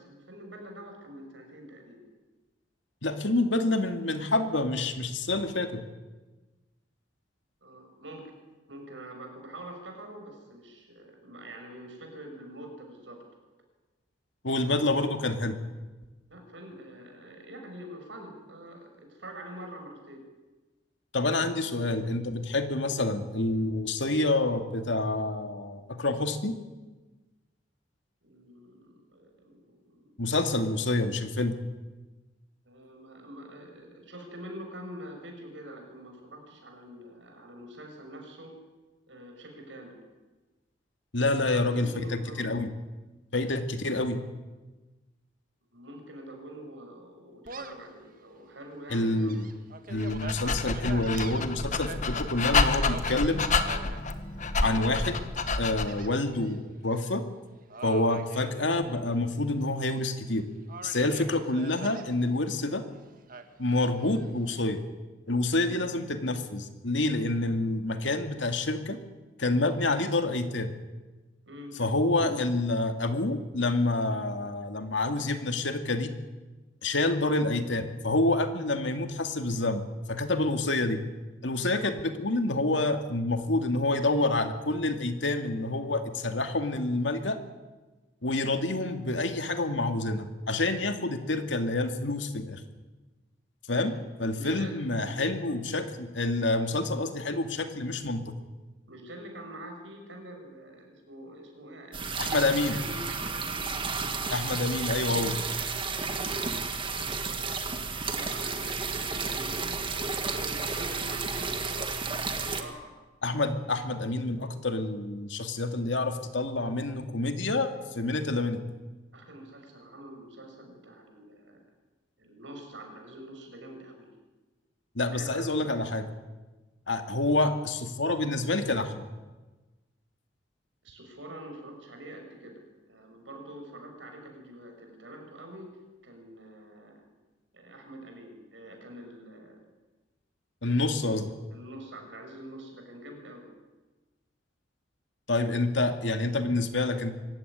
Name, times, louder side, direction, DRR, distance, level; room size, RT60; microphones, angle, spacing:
voice 1, 0.0-2.0 7.6-8.3 8.7-13.2 16.3-20.2 28.2-30.1 30.4-30.6 32.6-38.6 39.1-40.0 41.2-42.4 45.7-49.4 71.5-71.8 93.7-93.9 94.4-95.1 98.9-103.7 105.9-112.2 112.5-112.9 119.1-121.6 122.2-124.1 125.0-125.9 130.8-132.6 132.9-135.7 136.0-137.1 137.5-139.6 140.7-141.1 141.5-143.5, right 1 dB, 80° right, 4 dB, 6.4 m, -45 dB
voice 2, 3.0-5.8 14.4-15.6 21.1-26.6 30.2-31.6 41.1-42.7 43.3-44.2 48.9-49.5 49.9-53.4 54.6-55.2 55.6-57.2 57.8-60.5 60.8-62.8 63.6-64.8 65.3-69.0 69.4-70.7 71.8-76.1 76.8-79.8 80.1-81.0 81.4-87.4 88.2-92.6 93.7-93.9 94.2-98.3 102.2-102.8 104.3-105.4 113.2-117.7 118.0-118.6 124.9-126.1 126.9-128.9 140.6-141.3 145.3-147.2, left 2 dB, 80° left, 6 dB, 2.4 m, -28 dB
Gull seagull, 47.5-47.9 48.4-48.5 49.0-52.0 52.9-54.0 54.6-55.0 55.9-56.6 56.9-57.2 57.7-59.3 59.6-60.3 60.7-62.1 63.3-64.3, right 4 dB, 50° right, 1.7 m, -44 dB
Dog, 50.0-56.1, left 3 dB, 40° left, 1.5 m, -29 dB
sound 1, 101.9-112.6, right 4 dB, 25° right, 1.9 m, -32 dB
24.5 x 15.0 x 10.0 m, 1.2 s
head